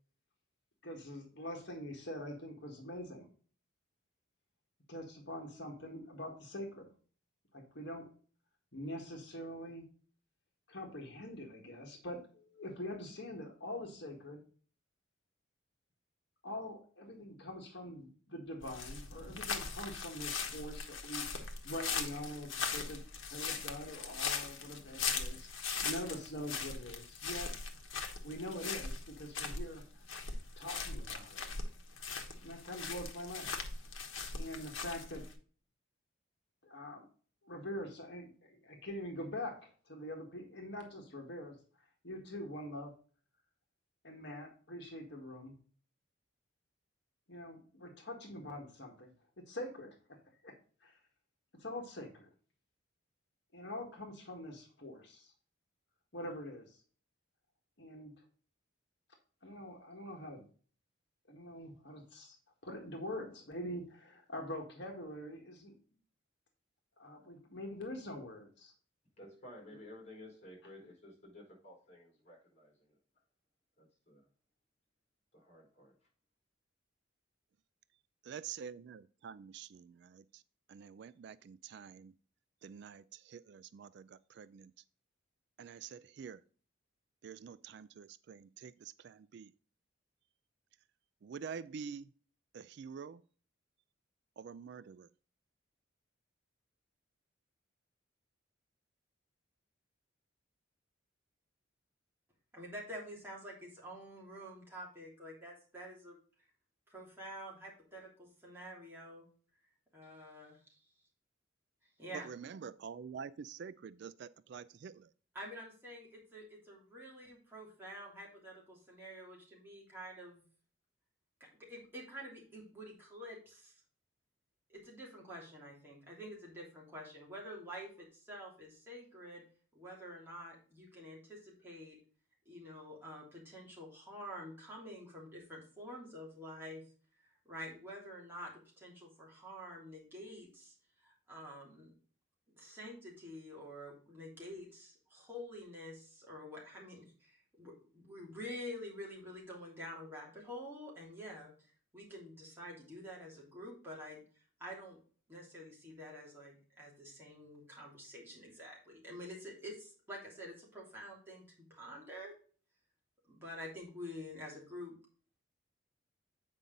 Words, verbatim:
Because the last thing he said, I think, was amazing. He touched upon something about the sacred. Like, we don't necessarily comprehend it, I guess, but if we understand that all is sacred, all everything comes from the divine, or everything comes from this force that we rightly honor as the sacred thing of God, or all, whatever it is. None of us knows what it is. Yet we know it is because we're here talking about it. And that kind of blows my mind. And the fact that um, Rivera's, I, I can't even go back to the other people, and not just Rivera's, you too, One Love, and Matt, appreciate the room. You know, we're touching upon something. It's sacred. It's all sacred. And it all comes from this force, whatever it is. And I don't know, I don't know how to, I don't know how to put it into words. Maybe our vocabulary isn't, uh, maybe there is no words. That's fine. Maybe everything is sacred. It's just the difficult thing is recognizing it. That's the the hard part. Let's say I had a time machine, right? And I went back in time the night Hitler's mother got pregnant. And I said, here, there's no time to explain. Take this plan B. Would I be a hero or a murderer? I mean, that definitely sounds like its own room topic. Like that's that is a profound hypothetical scenario. Uh, yeah. But remember, all life is sacred. Does that apply to Hitler? I mean, I'm saying it's a it's a really profound hypothetical scenario, which to me kind of it, it kind of it would eclipse. It's a different question, I think. I think it's a different question. Whether life itself is sacred, whether or not you can anticipate, you know, uh, potential harm coming from different forms of life, right? Whether or not the potential for harm negates um, sanctity or negates holiness or what, I mean, we're really, really, really going down a rabbit hole. And yeah, we can decide to do that as a group, but I, I don't necessarily see that as like as the same conversation exactly. I mean, it's a, it's like I said, it's a profound thing to ponder, but I think we as a group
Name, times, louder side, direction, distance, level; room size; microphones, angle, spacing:
voice 1, 0.8-3.3 4.9-6.9 7.5-8.1 8.7-9.9 10.7-14.4 16.4-23.0 23.3-27.5 28.2-29.8 30.6-31.5 32.4-33.5 34.4-35.2 36.6-37.1 37.4-41.6 42.0-42.9 44.0-45.6 47.3-49.1 49.4-50.0 50.4-50.5 50.8-51.0 51.6-52.3 53.5-55.3 56.1-56.7 57.8-58.1 59.4-60.4 61.3-62.4 62.6-65.8 67.0-68.7, left 1 dB, 60° left, 1.7 m, -44 dB
sound 1, 18.6-35.3, left 5 dB, 75° left, 1.3 m, -40 dB
voice 2, 69.2-73.0 73.8-74.3 75.3-75.9, left 1 dB, 35° left, 4.4 m, -54 dB
voice 3, 78.3-80.4 80.7-82.1 82.6-84.7 85.6-86.4 87.2-89.5 91.2-92.1 92.5-93.2 94.4-95.1 112.1-115.1, right 6 dB, 55° right, 0.3 m, -47 dB
voice 4, 102.5-106.2 106.9-109.3 109.9-110.8 112.0-112.3 115.3-120.4 121.4-123.7 124.7-129.4 129.7-132.0 132.4-136.8 137.2-141.9 142.5-151.5 151.9-155.0 155.3-161.4 161.7-162.4 163.3-165.0, equal, 10° right, 3.1 m, -48 dB
8.5 x 5.4 x 3.9 m
head